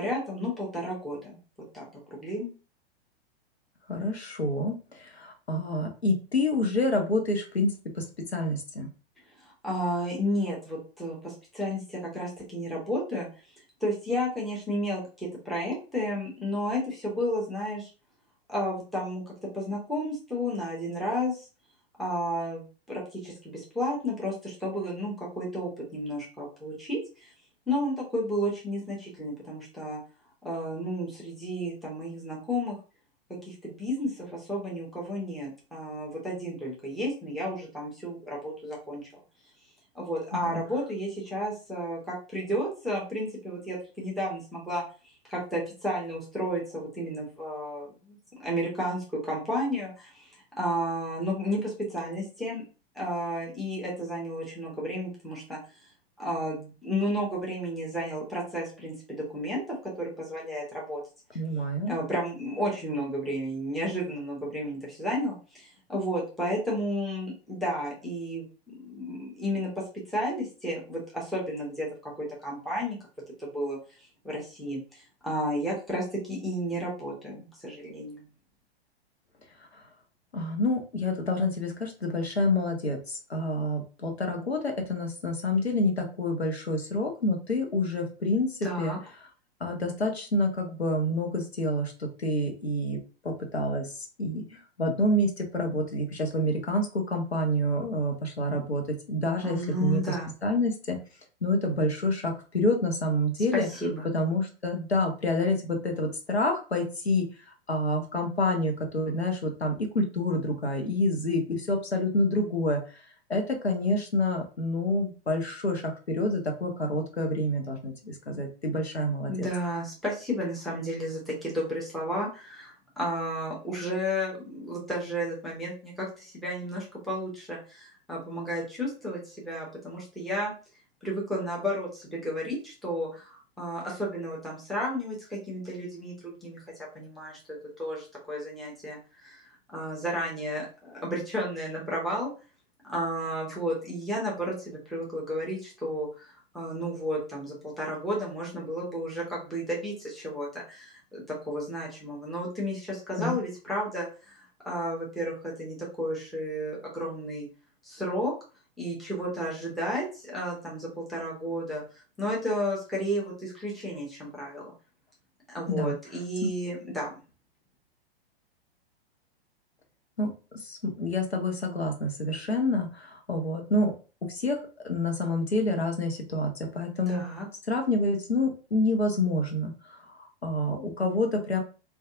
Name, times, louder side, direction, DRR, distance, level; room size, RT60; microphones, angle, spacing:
voice 1, 0.0-1.3 1.7-2.5 9.4-13.3 13.8-17.9 18.5-19.2 19.5-21.4 22.0-27.3 27.7-30.0 30.4-32.8 33.5-39.0 39.9-44.8 45.3-50.3 50.6-52.6 52.9-55.6 56.2-61.0 61.8-69.7 70.1-73.0 73.4-73.8 74.2-78.2 88.6-89.0 99.4-100.3 103.5-104.1 119.3-130.5 131.0-136.6 136.9-142.3 142.8-157.5 157.8-158.3 158.8-161.8 162.2-164.7 165.5-167.1 177.1-177.5, equal, ahead, -4 dB, 0.7 m, -32 dB
voice 2, 3.9-8.0 8.3-8.9 40.3-40.6 61.3-62.0 80.3-88.9 89.6-93.0 93.2-100.0 100.4-101.0 101.4-103.7 104.1-107.3 107.7-112.8 113.3-119.5 153.2-153.3 165.7-166.0 166.4-166.5 170.2-170.3 170.6-173.9 174.3-174.6 174.8-177.2 177.7-181.6, left 1 dB, 85° left, 2 dB, 0.7 m, -28 dB
2.5 x 2.3 x 2.5 m, 0.35 s
figure-of-eight pair, 105°, 31 cm